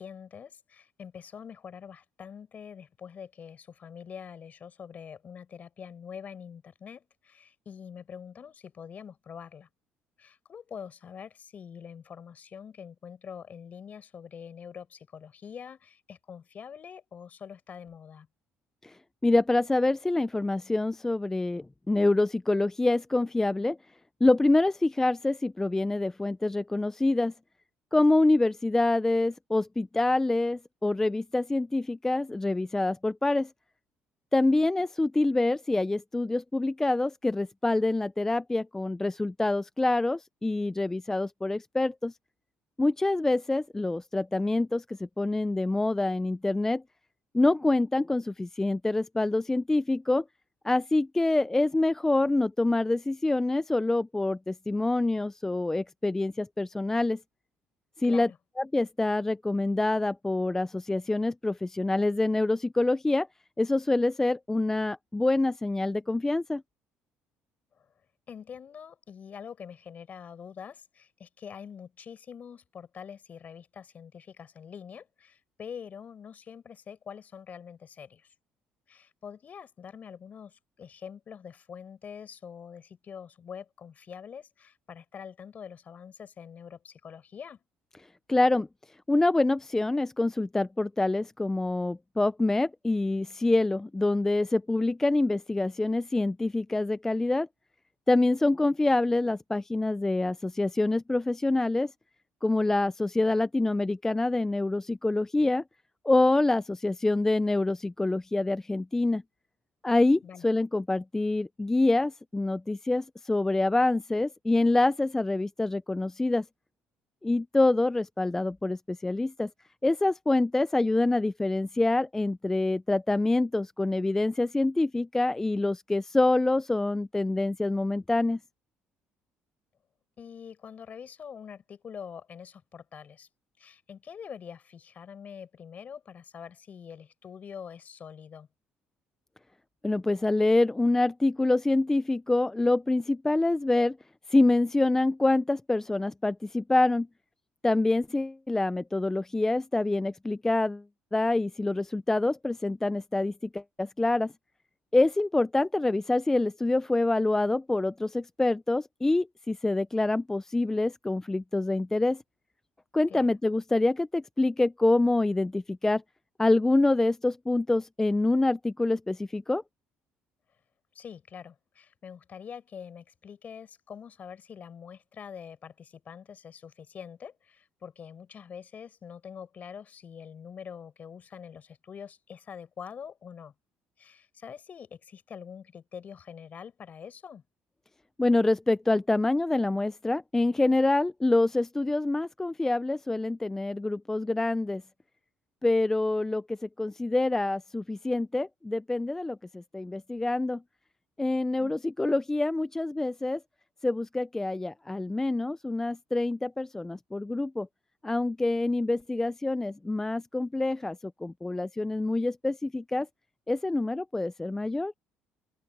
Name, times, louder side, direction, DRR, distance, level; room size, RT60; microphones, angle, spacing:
voice 1, 0.0-9.7 10.2-18.3 34.8-34.9 58.0-58.4 67.7-67.9 68.3-78.3 78.9-87.6 110.2-110.4 130.2-133.3 133.6-138.5 163.1-163.3 170.9-183.5 184.0-187.4 201.6-201.9, left 7 dB, 40° left, 5.4 m, -45 dB
voice 2, 19.2-23.8 24.2-27.3 27.9-33.5 34.3-42.1 42.8-46.8 47.3-50.2 50.6-57.2 58.0-58.3 58.6-63.3 63.6-66.6 88.3-88.7 89.1-97.5 98.1-101.9 102.4-105.6 106.0-109.2 109.8-116.5 117.2-119.5 119.8-128.4 139.8-144.0 144.3-147.1 147.6-150.8 151.1-154.3 154.9-162.2 162.9-166.0 166.4-169.6 188.2-194.8 195.6-200.6 201.2-203.4 203.8-207.7 208.0-213.1 213.5-214.9, left 2 dB, 10° left, 0.4 m, -26 dB
open air
cardioid pair, 110°, 4 cm